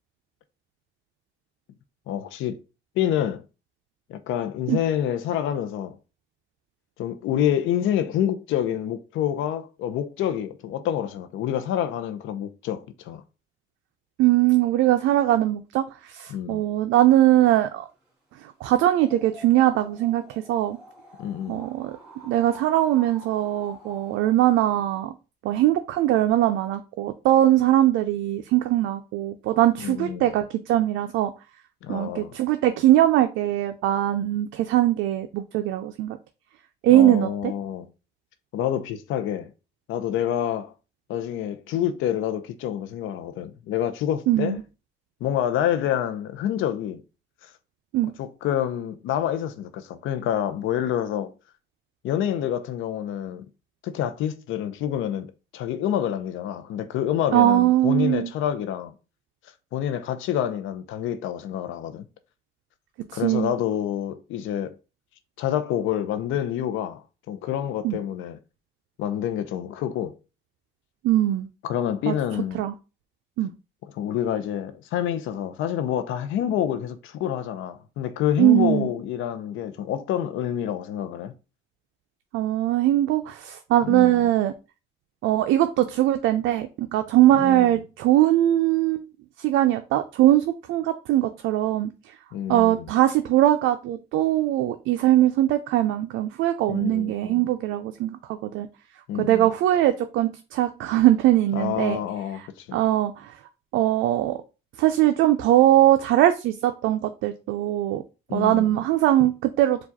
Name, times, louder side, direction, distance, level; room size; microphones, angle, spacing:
voice 1, 2.1-2.6 3.0-3.4 4.1-6.0 7.0-13.2 16.3-16.7 21.2-21.7 29.8-30.3 31.8-32.4 36.9-37.9 38.5-39.5 39.9-40.7 41.1-44.6 45.2-47.0 47.4-47.5 48.2-51.3 52.0-53.5 53.8-58.9 59.7-62.1 63.1-64.7 65.4-68.4 69.0-70.2 71.6-72.6 73.9-81.3 83.8-84.3 87.4-87.8 92.3-93.0 96.7-97.5 99.1-99.5 101.5-102.8 108.3-108.8, left 10 dB, 90° left, 0.6 m, -27 dB
voice 2, 14.2-17.9 18.4-20.2 20.5-20.8 21.5-22.0 22.2-25.1 25.4-31.3 31.9-36.2 36.8-37.5 44.3-44.6 47.9-48.1 57.3-58.3 63.1-63.5 67.8-68.0 71.0-71.5 72.1-72.2 72.5-72.7 73.4-73.5 78.4-78.9 82.3-84.5 85.2-89.1 89.4-91.9 92.5-98.7 99.2-102.0 102.7-103.4 103.7-104.4 104.8-108.0 108.3-109.9, right 13 dB, 90° right, 0.4 m, -21 dB
sound 1, 18.6-24.4, right 1 dB, 5° right, 1.9 m, -46 dB
4.8 x 2.4 x 3.9 m
cardioid pair, 90°, 20 cm